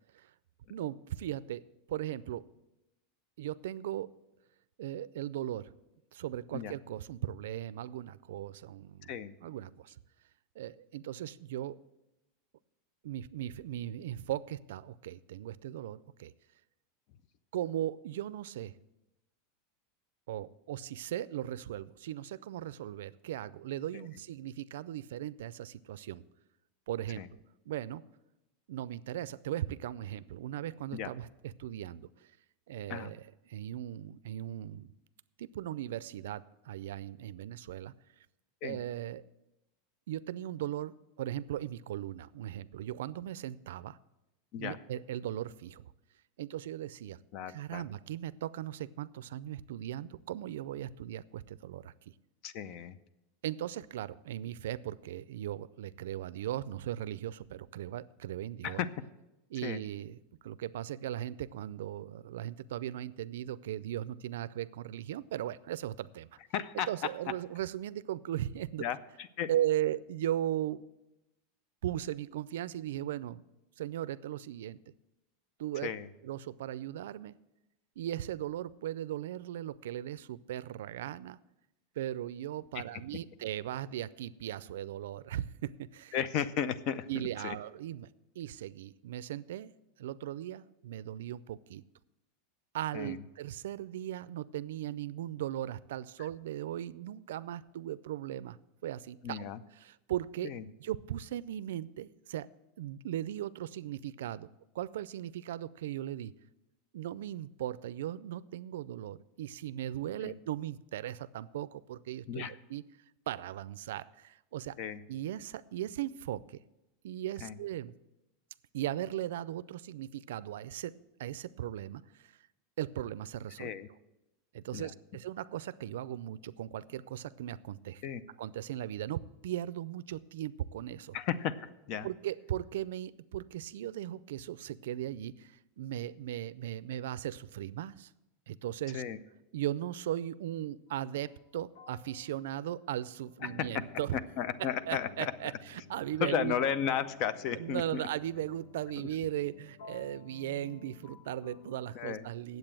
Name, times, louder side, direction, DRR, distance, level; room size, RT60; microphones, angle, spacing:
voice 1, 0.7-1.6 1.9-2.5 3.4-4.1 4.8-5.7 6.1-9.1 9.4-10.0 10.6-11.8 13.0-16.3 17.5-18.7 20.3-26.2 26.9-27.2 27.7-28.0 28.7-32.3 32.7-34.9 35.4-37.9 38.6-39.2 40.1-44.0 44.6-45.8 46.4-47.2 47.5-51.9 53.4-58.8 59.5-66.4 66.7-68.8 69.5-70.8 71.8-73.4 73.8-74.8 75.6-75.9 76.2-77.4 78.0-81.4 82.0-86.1 87.1-88.1 88.4-89.7 90.0-91.8 92.7-98.6 98.8-99.5 99.8-100.5 100.8-102.5 102.8-104.5 104.7-106.3 106.9-112.9 113.3-114.8 115.1-116.6 117.0-117.9 118.7-122.3 122.8-123.7 124.5-128.0 128.4-131.2 132.0-138.1 138.5-139.0 139.5-144.2 144.9-146.5 147.6-152.6, right 12 dB, 85° right, 18 dB, 0.4 m, -38 dB
voice 2, 9.0-9.3 23.9-24.1 27.2-27.3 30.9-31.1 32.9-33.1 38.6-38.8 44.5-44.8 47.3-47.8 52.4-53.0 58.6-58.9 59.6-59.8 66.5-66.9 68.8-69.5 75.8-76.1 82.7-82.8 86.1-87.6 92.9-93.2 99.2-99.6 100.4-100.6 110.2-110.4 112.3-112.5 114.8-115.0 117.4-117.6 123.6-123.9 124.7-124.9 128.0-128.2 131.1-132.1 138.9-139.2 143.4-143.6 144.1-145.3 146.2-148.0 151.9-152.3, left 8 dB, 40° left, 15 dB, 0.5 m, -34 dB
sound 1, 140.9-141.1 141.7-152.0, left 6 dB, 85° left, 1.2 m, -53 dB
8.9 x 7.9 x 7.5 m, 0.96 s
supercardioid pair, 170°, 0 cm